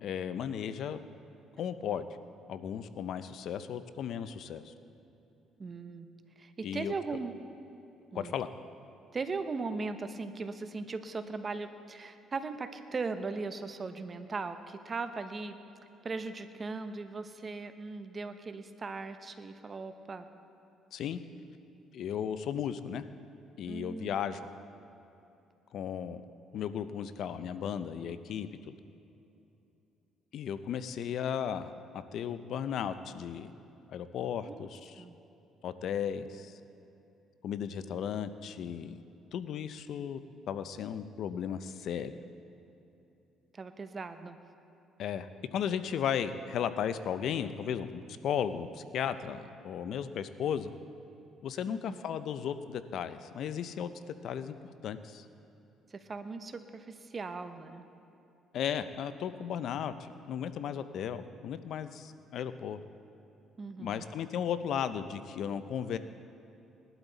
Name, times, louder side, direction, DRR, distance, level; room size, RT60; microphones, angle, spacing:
voice 1, 0.0-1.0 1.6-2.1 2.5-4.7 6.6-7.2 8.1-8.5 20.9-21.2 21.9-23.0 23.6-24.5 25.7-26.2 26.5-28.7 30.3-33.5 33.9-35.0 35.6-36.6 37.4-39.0 39.3-40.2 40.5-42.2 45.0-50.7 51.4-55.2 58.5-62.8 63.8-66.0, left 8 dB, 65° left, 12 dB, 0.6 m, -35 dB
voice 2, 5.6-6.1 6.4-7.3 8.1-8.4 9.1-15.6 16.0-20.3 23.7-24.1 24.4-24.5 34.4-34.7 35.0-35.2 43.5-44.4 51.6-52.1 55.9-57.8 63.6-64.0, right 4 dB, 30° right, 9 dB, 0.9 m, -38 dB
20.0 x 12.0 x 4.0 m, 2.9 s
cardioid pair, 100°, 0 cm